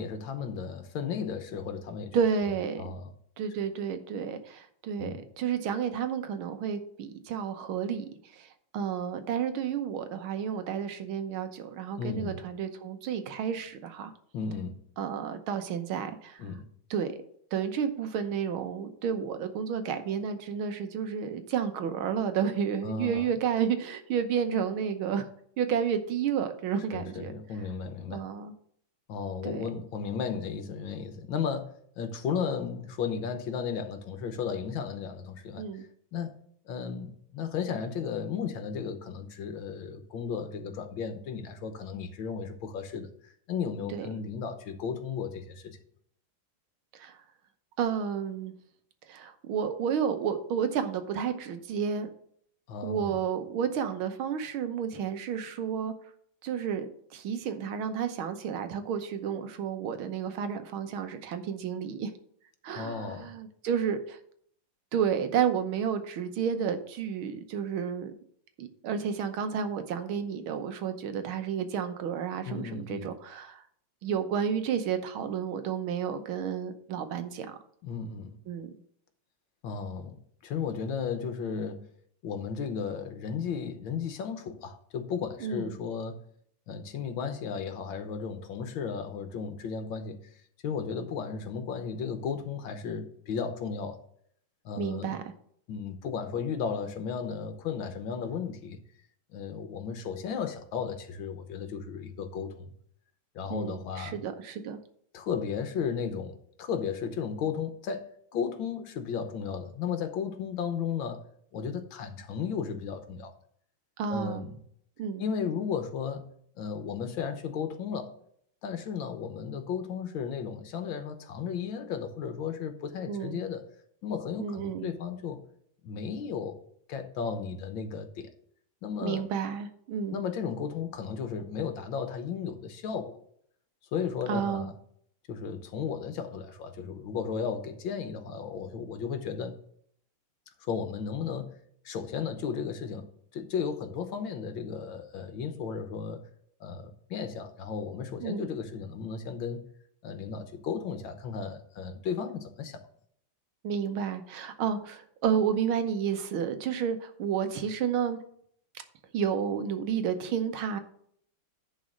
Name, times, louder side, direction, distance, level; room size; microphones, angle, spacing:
voice 1, 0.0-2.2 2.8-3.1 5.0-5.2 12.0-12.4 14.3-14.8 16.4-16.7 22.8-23.3 26.9-28.2 29.1-35.9 36.1-36.3 36.6-43.1 43.5-45.8 52.7-53.1 62.7-63.3 72.4-73.1 77.8-78.4 79.6-81.8 82.2-86.2 86.7-90.2 90.6-94.0 94.6-95.2 95.7-98.8 99.3-102.7 103.3-104.2 105.1-111.2 111.5-113.3 114.1-114.6 115.2-118.1 118.6-123.7 124.0-125.4 125.8-126.6 126.9-128.3 128.8-129.2 130.1-133.2 133.9-134.7 135.3-139.5 140.7-146.2 146.6-149.6 150.0-152.8, left 6 dB, 75° left, 1.7 m, -34 dB
voice 2, 2.1-2.8 3.4-14.1 15.0-16.4 16.9-17.2 17.5-25.3 25.6-27.3 28.1-28.5 29.4-29.6 35.6-35.8 43.9-44.1 46.9-47.2 47.8-48.5 49.1-52.1 52.8-55.9 56.4-62.1 62.6-64.2 64.9-68.1 68.6-73.6 74.0-77.5 78.5-78.7 85.4-85.8 94.8-95.2 103.5-104.8 114.0-114.5 115.0-115.2 123.1-123.4 124.4-124.9 129.0-130.2 134.3-134.7 148.2-148.5 153.6-158.2 159.1-160.8, right 7 dB, 85° right, 1.8 m, -31 dB
10.5 x 4.1 x 6.3 m
omnidirectional pair, 2.2 m